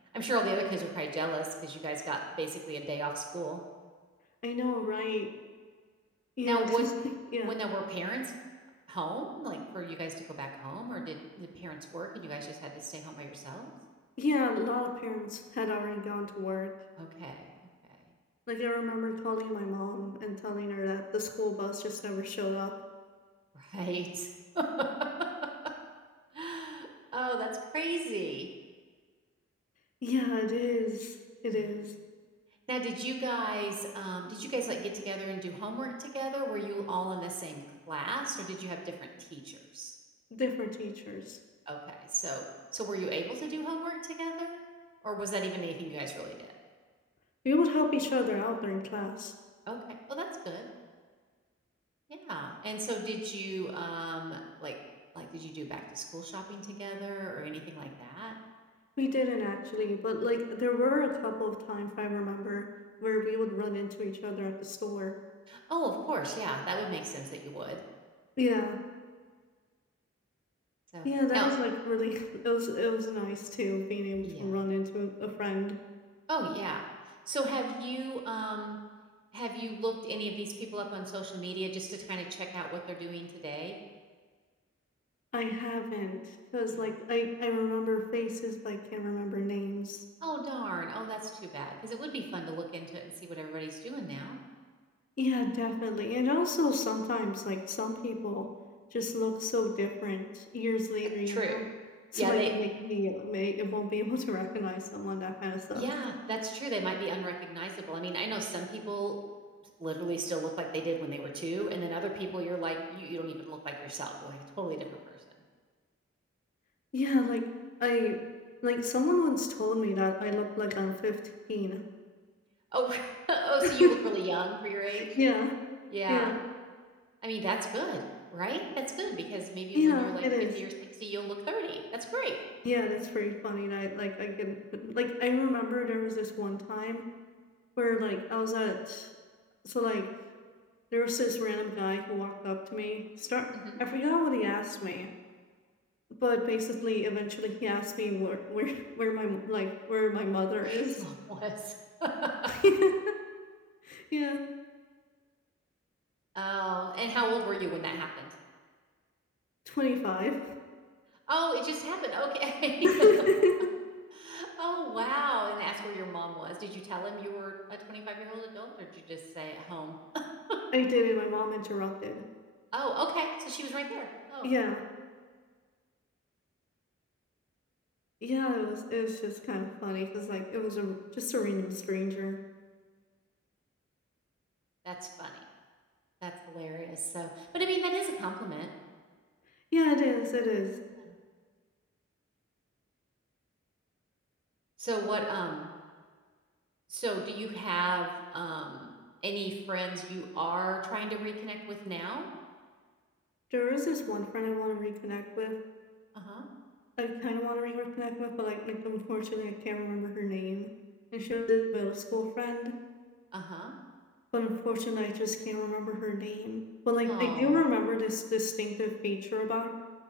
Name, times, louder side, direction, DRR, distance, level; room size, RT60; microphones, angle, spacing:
voice 1, 0.1-3.6 6.4-6.9 7.4-8.3 8.9-13.7 17.0-17.5 23.5-24.3 24.5-25.3 25.6-25.7 26.3-26.9 27.1-28.5 31.5-31.7 32.7-38.9 39.2-39.9 41.7-42.4 42.7-44.6 45.0-46.5 49.7-50.7 52.1-54.8 55.1-58.3 65.5-67.8 70.9-71.1 71.3-71.5 74.2-74.6 76.3-76.9 77.3-78.8 79.3-83.8 86.7-86.9 90.2-94.4 101.3-101.6 102.2-102.5 105.7-109.2 109.8-115.2 122.7-125.2 125.9-126.3 127.2-128.0 128.3-130.2 130.5-130.7 131.0-131.8 132.1-132.4 143.5-143.8 150.6-151.7 152.0-152.5 156.3-158.3 161.3-162.8 164.1-170.6 172.7-174.5 184.8-185.4 186.2-188.7 190.7-191.1 194.8-195.7 196.9-198.9 199.2-202.3 206.1-206.4 213.3-213.7 217.1-217.6, right 2 dB, 30° right, 4 dB, 0.7 m, -35 dB
voice 2, 4.4-5.3 6.4-6.9 7.3-7.5 14.2-16.7 18.5-22.7 30.0-31.2 31.4-31.9 40.3-41.4 47.4-49.3 59.0-62.7 63.0-65.1 68.4-68.8 71.0-75.8 85.3-86.2 86.5-90.0 95.2-98.5 98.9-101.6 102.2-105.8 116.9-117.4 117.8-118.2 118.6-121.2 121.5-121.8 123.6-123.9 124.9-125.5 126.1-126.4 129.7-130.5 132.6-137.0 137.8-139.1 139.6-140.1 140.9-143.5 143.8-145.1 146.2-151.0 152.5-153.1 153.9-154.4 159.7-160.5 162.8-163.5 170.7-172.2 174.4-174.8 178.2-182.4 189.7-190.7 203.5-205.5 207.0-210.7 211.1-212.7 214.3-219.7, left 2 dB, 45° left, 6 dB, 0.5 m, -31 dB
7.3 x 6.1 x 4.1 m, 1.5 s
head